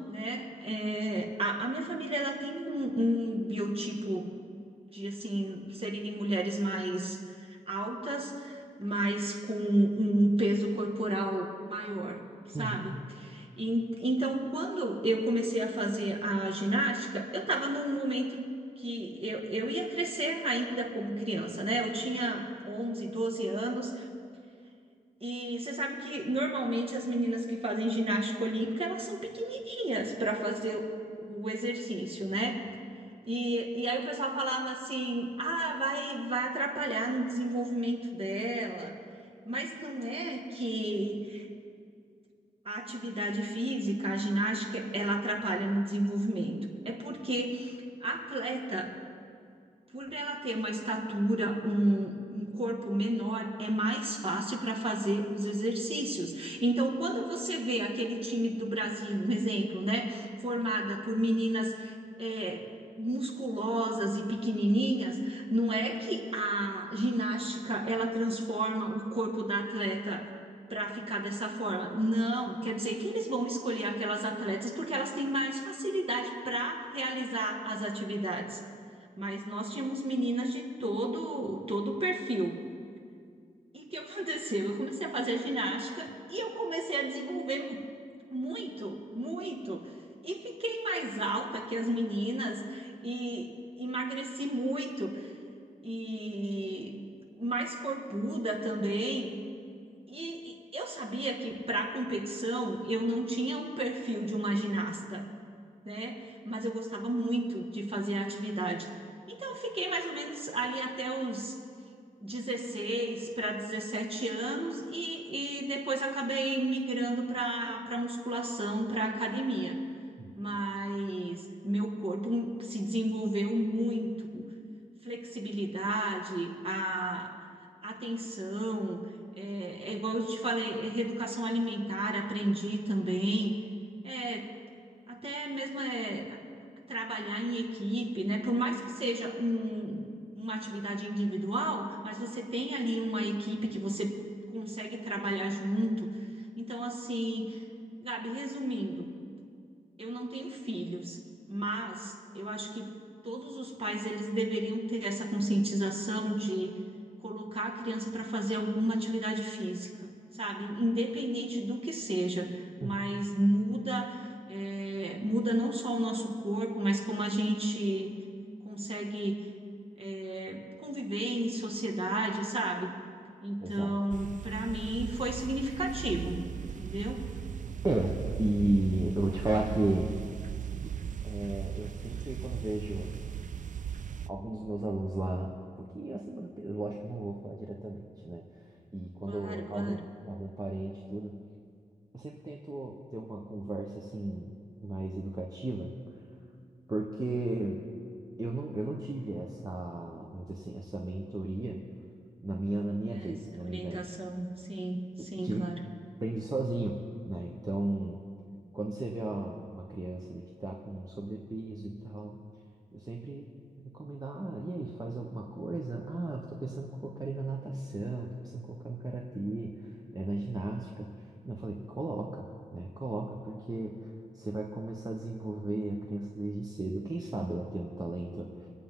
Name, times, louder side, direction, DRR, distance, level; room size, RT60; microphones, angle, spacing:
voice 1, 0.1-4.3 4.9-12.2 12.6-18.4 18.8-24.1 25.2-30.9 31.2-32.6 33.3-38.9 39.5-41.5 42.7-46.6 46.9-47.7 48.0-48.9 49.9-62.6 63.0-70.2 70.7-78.6 79.2-82.6 83.7-87.8 88.3-89.8 90.2-95.3 95.8-96.9 97.4-99.3 100.1-105.3 105.9-108.9 109.3-111.5 112.2-119.8 120.4-124.1 124.3-124.4 125.0-127.3 127.8-129.0 129.4-133.5 134.0-134.5 135.1-136.4 136.9-140.0 140.4-144.1 144.5-146.1 146.6-147.6 148.0-149.1 150.0-151.2 151.5-153.0 153.2-156.7 157.2-160.1 160.4-168.1 168.7-169.4 170.0-172.9 173.4-176.4 176.8-177.2 189.3-190.0 203.1-203.3 203.7-205.8, right 1 dB, 40° right, 0 dB, 1.9 m, -32 dB
voice 2, 12.5-12.9 120.2-120.3 162.8-162.9 173.6-173.9 177.8-180.1 181.2-183.1 184.3-185.6 185.9-190.0 190.3-191.3 192.1-194.5 194.8-195.9 196.9-197.9 198.4-201.8 202.4-204.1 205.2-205.7 206.2-207.0 207.3-208.2 208.7-212.4 212.9-213.5 213.8-221.1 221.4-222.5 222.7-228.5, right 2 dB, 25° right, -1 dB, 1.0 m, -35 dB
sound 1, 174.1-184.3, right 8 dB, 60° right, 0.4 m, -38 dB
25.0 x 8.5 x 3.8 m, 2.2 s
wide cardioid pair, 85°, 15 cm